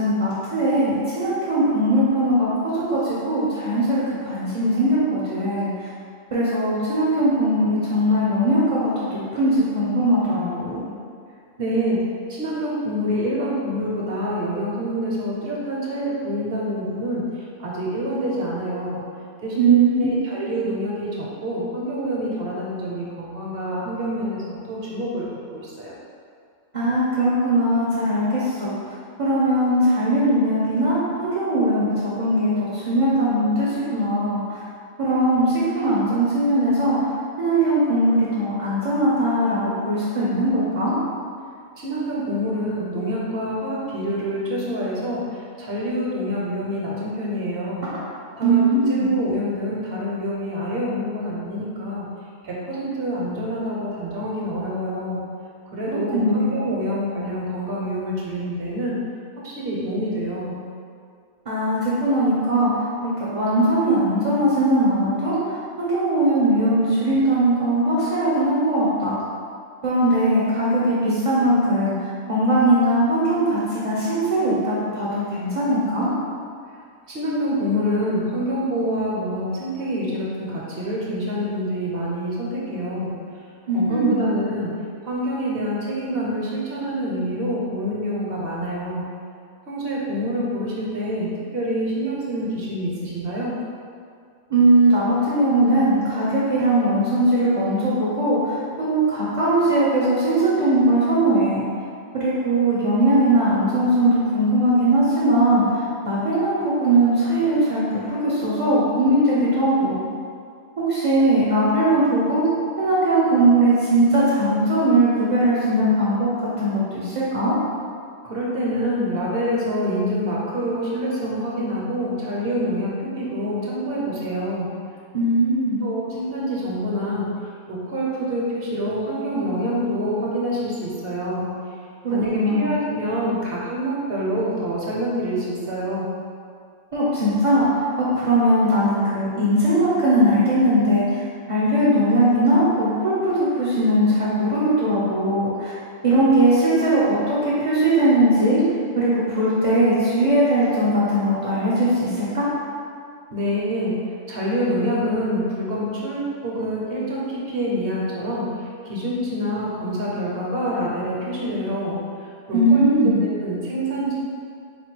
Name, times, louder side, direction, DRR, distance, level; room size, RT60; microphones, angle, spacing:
voice 1, 0.0-2.5 2.8-5.9 6.3-8.8 9.1-10.9 19.6-20.1 26.7-28.7 29.2-34.6 35.0-37.0 37.4-40.9 48.4-49.1 56.1-56.6 61.5-65.4 65.8-69.2 69.8-76.1 83.7-84.2 94.5-101.6 102.1-110.0 110.9-112.5 112.8-116.3 116.6-117.5 125.1-125.8 132.0-132.7 136.9-141.2 141.5-145.7 146.0-148.6 148.9-152.5 162.5-163.2, right 1 dB, 35° right, -9 dB, 0.7 m, -20 dB
voice 2, 11.6-19.0 19.4-25.3 25.5-26.0 41.8-47.9 48.4-52.1 52.4-55.2 55.7-59.1 59.4-60.6 77.1-83.1 83.7-89.0 89.7-93.5 118.2-124.7 125.8-131.5 132.1-136.1 153.3-154.0 154.3-162.0 162.5-164.1, equal, 55° right, -4 dB, 0.9 m, -26 dB
4.3 x 2.1 x 4.4 m, 2.2 s
omnidirectional pair, 1.3 m